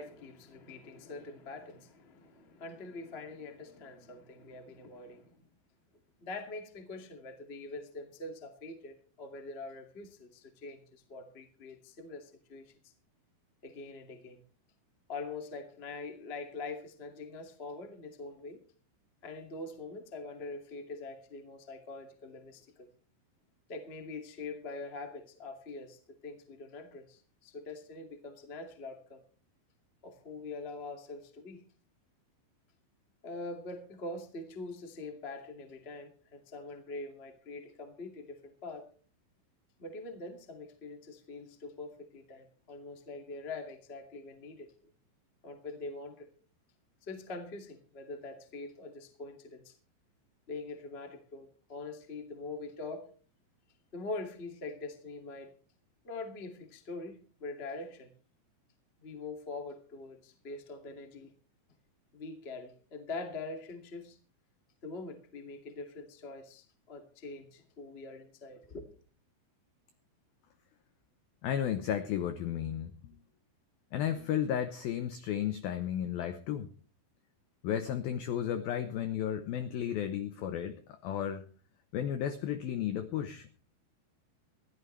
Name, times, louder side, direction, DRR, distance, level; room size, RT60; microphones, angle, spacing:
voice 1, 0.0-5.5 6.2-12.9 13.6-14.4 15.1-18.6 19.2-22.9 23.7-29.2 30.0-31.6 33.2-38.9 39.8-44.7 45.4-46.3 47.0-49.7 50.5-53.1 53.9-55.5 56.0-58.1 59.0-61.3 62.1-64.2 64.8-68.9, left 3 dB, 45° left, 5 dB, 0.8 m, -44 dB
voice 2, 71.4-73.2 73.9-76.7 77.6-81.5 81.9-83.5, left 10 dB, 85° left, 10 dB, 2.1 m, -33 dB
21.5 x 14.5 x 3.3 m, 0.40 s
omnidirectional pair, 5.5 m